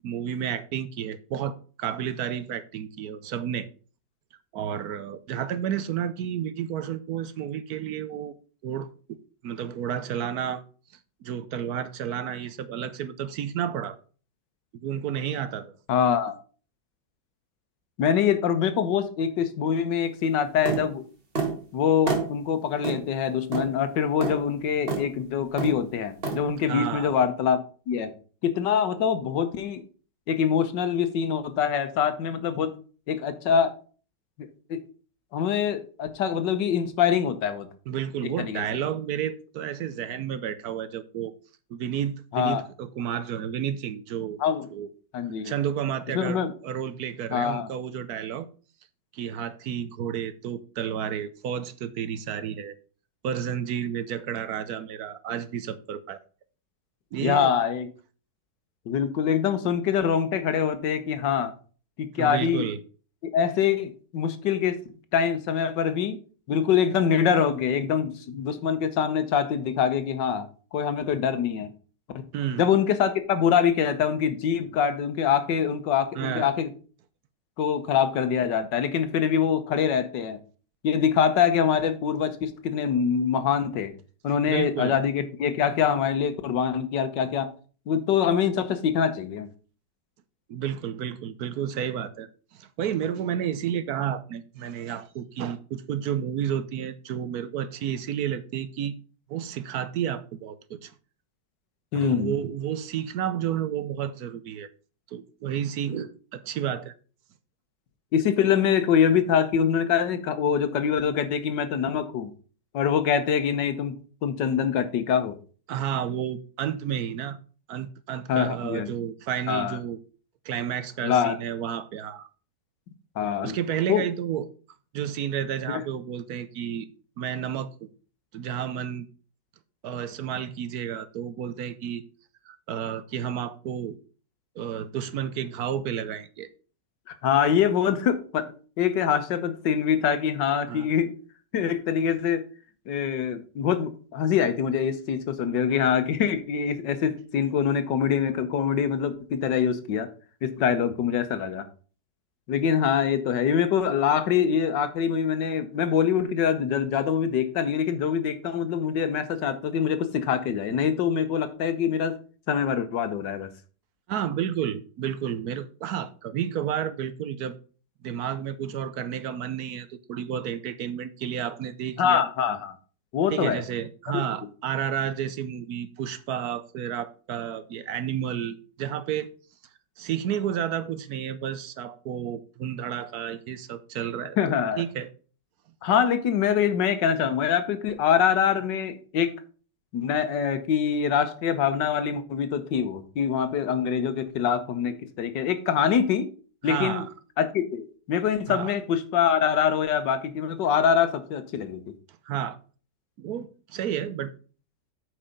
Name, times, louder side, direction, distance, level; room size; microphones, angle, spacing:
voice 1, 0.0-3.7 4.5-8.3 8.6-9.2 9.4-10.6 11.2-14.0 14.8-15.8 26.7-27.1 37.9-41.3 41.7-44.4 44.7-44.9 45.4-48.5 49.1-52.7 53.2-56.2 57.1-57.5 62.1-62.8 72.3-72.7 76.1-76.5 84.4-85.0 90.5-98.9 99.3-100.9 101.9-104.7 105.1-106.9 115.7-117.4 117.7-120.0 120.4-122.3 123.4-124.5 124.9-126.9 127.2-127.9 128.3-129.1 129.8-132.0 132.5-134.0 134.6-136.5 140.7-140.9 164.1-167.6 168.0-172.2 173.3-179.3 180.0-185.1 196.6-197.1 198.5-198.7 202.2-202.6 203.2-204.3, right 9 dB, 65° right, 1.1 m, -31 dB
voice 2, 15.9-16.4 18.0-21.0 21.7-28.1 28.4-29.8 30.3-32.7 33.1-33.8 34.4-34.8 35.3-37.7 38.4-38.6 42.3-42.6 44.4-44.7 45.1-45.5 46.2-46.5 47.3-47.7 57.2-57.9 58.9-61.5 62.0-62.7 63.2-64.8 65.1-66.2 66.5-71.7 72.2-72.3 72.6-76.7 77.6-80.4 80.8-83.9 84.2-87.5 87.9-89.5 101.9-102.3 108.1-112.3 112.7-114.0 114.2-115.4 118.3-118.9 119.5-119.8 121.0-121.4 123.2-123.6 123.9-124.0 125.7-125.8 137.1-141.1 141.5-142.5 142.9-150.1 150.4-151.6 152.5-162.2 162.5-163.5 172.0-172.7 173.1-173.6 174.1-174.2 184.4-184.8 185.8-189.3 189.9-196.3 196.6-197.0 197.4-201.8, left 8 dB, 90° left, 1.6 m, -24 dB
sound 1, 20.7-20.8 21.3-21.5 22.1-22.3 22.8-23.0 23.5-23.7 24.2-24.3 24.9-25.0 25.6-25.8 26.2-26.4, right 4 dB, 35° right, 1.8 m, -27 dB
8.7 x 4.9 x 5.2 m
omnidirectional pair, 1.9 m